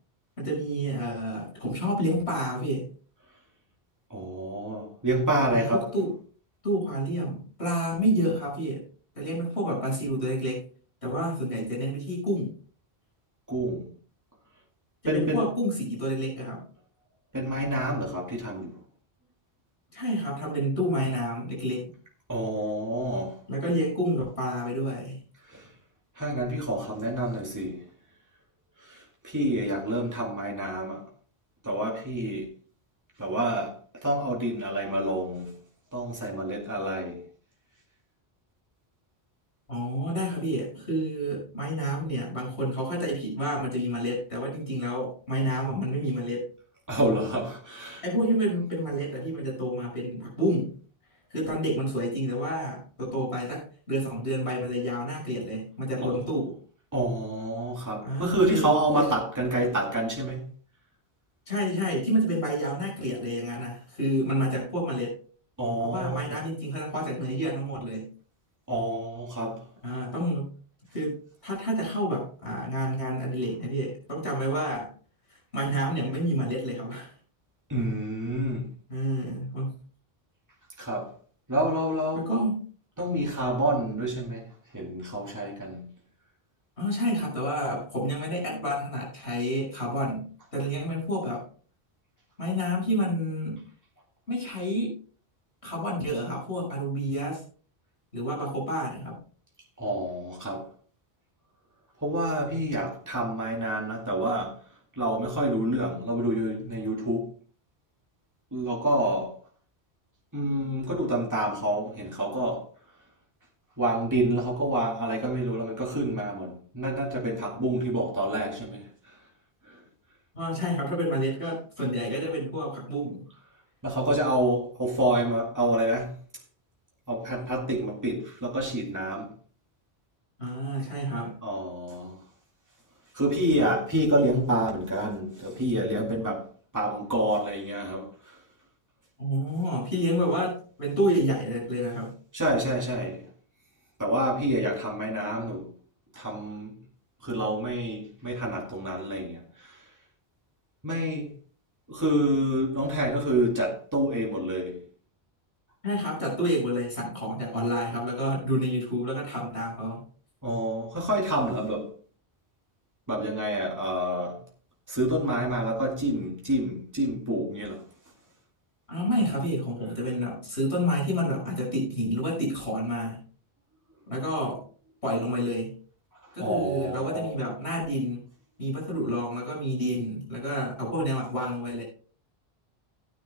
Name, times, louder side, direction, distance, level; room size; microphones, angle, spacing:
voice 1, 0.4-2.9 5.5-6.1 6.6-8.8 9.1-10.6 11.0-12.5 15.0-16.6 19.9-21.9 23.5-25.2 39.7-46.5 48.0-50.7 51.3-56.5 58.0-58.7 58.9-59.1 61.5-65.2 65.8-68.1 69.8-70.5 70.9-71.1 71.4-74.9 75.5-77.1 78.9-79.7 82.1-82.6 86.8-90.2 90.5-91.4 92.4-93.6 94.3-95.0 95.6-97.4 98.1-99.2 120.3-123.2 130.4-131.4 139.2-142.1 155.8-160.0 168.9-173.2 174.1-174.6 175.0-175.7 176.3-178.2 178.6-181.8, equal, 80° left, 6.1 m, -29 dB
voice 2, 4.1-5.8 13.5-13.9 15.1-15.4 17.3-18.8 22.3-23.4 25.5-25.7 26.2-27.8 28.8-31.0 31.6-32.5 33.2-33.7 34.0-35.5 35.9-37.2 46.9-48.0 56.9-60.5 65.6-66.4 68.7-69.6 77.7-78.7 80.8-81.1 81.5-82.3 83.0-84.4 84.7-85.9 99.8-100.7 102.0-104.6 105.0-107.3 108.5-109.4 110.3-112.7 113.8-118.9 119.7-119.8 123.8-126.1 127.1-129.3 131.4-132.2 133.1-136.5 136.7-138.1 142.3-143.3 144.0-145.7 146.1-146.7 147.2-149.8 150.8-151.3 151.9-154.8 160.4-161.9 163.1-164.4 164.9-167.8 176.4-177.3, right 1 dB, 15° right, 2.3 m, -28 dB
18.0 x 9.5 x 2.2 m
omnidirectional pair, 1.1 m